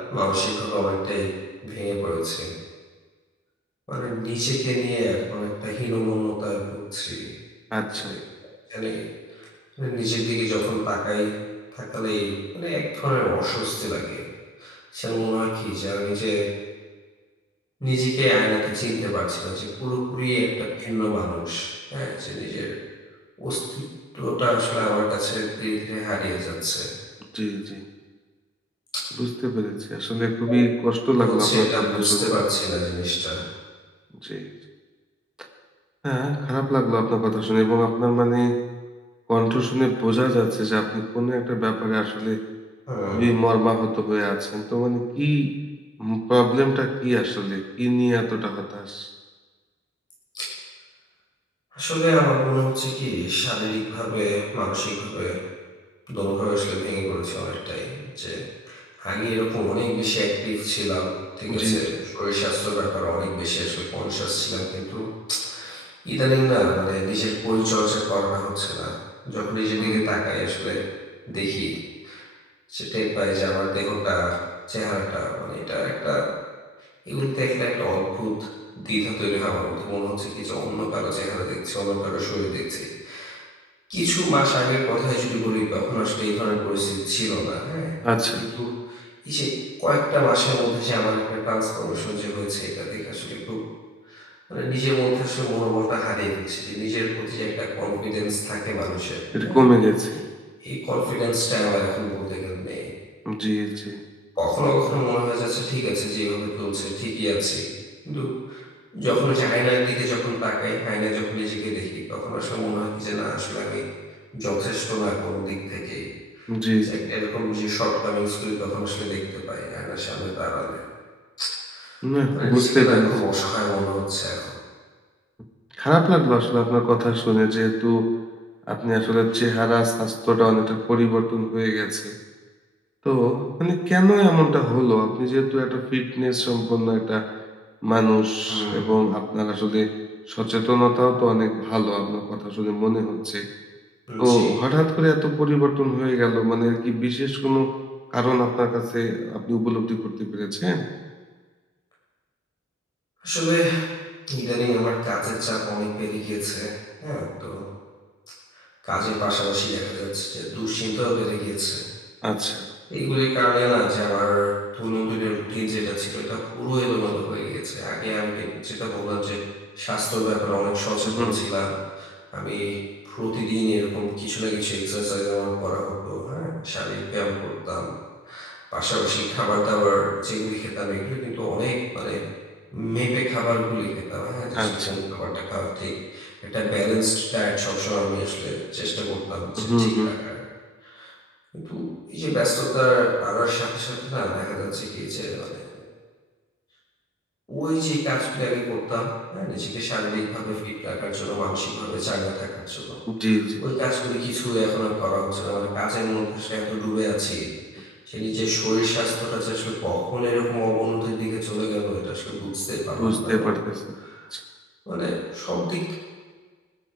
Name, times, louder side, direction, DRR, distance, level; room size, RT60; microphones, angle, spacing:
voice 1, 0.1-1.3 1.6-2.5 3.9-7.3 7.9-8.1 8.7-9.0 9.3-9.5 9.8-11.3 11.7-14.3 14.6-16.5 17.8-20.5 20.8-22.7 23.4-23.6 24.1-26.9 28.9-29.2 30.5-30.6 31.2-33.4 42.9-43.3 50.3-50.5 51.7-55.4 56.1-69.0 69.2-70.8 71.3-71.7 72.0-72.2 72.7-74.4 74.7-76.2 77.1-78.5 78.8-83.4 83.9-87.9 88.4-89.5 89.8-93.6 94.1-99.6 100.6-102.9 104.4-107.7 108.0-108.6 108.9-113.8 114.3-116.1 116.3-116.5 116.8-119.2 119.5-120.8 121.4-122.0 122.3-124.5 138.5-138.8 144.1-144.5 153.2-153.9 154.3-156.7 157.0-157.7 158.8-161.8 162.5-162.6 162.9-169.4 169.8-177.9 178.2-182.2 182.7-190.4 190.8-191.1 191.5-195.9 197.5-202.8 203.2-203.3 203.6-213.5 214.0-214.3 214.9-215.9, equal, 20° left, -6 dB, 5.6 m, -26 dB
voice 2, 7.7-8.2 27.3-27.8 29.2-31.8 32.1-32.4 34.2-34.5 36.0-38.5 39.3-42.4 43.1-45.5 46.0-49.1 61.5-61.8 69.8-70.1 88.0-88.4 99.3-100.2 103.2-104.0 116.5-116.9 122.0-123.1 125.8-128.1 128.7-132.2 133.0-137.2 137.8-139.9 140.3-143.5 144.2-147.7 148.1-150.9 162.2-162.6 171.1-171.3 184.5-185.0 189.6-190.2 200.1-200.2 203.2-203.6 213.0-213.7 214.3-214.4, equal, 5° right, 0 dB, 1.6 m, -22 dB
20.5 x 13.0 x 4.9 m, 1.4 s
head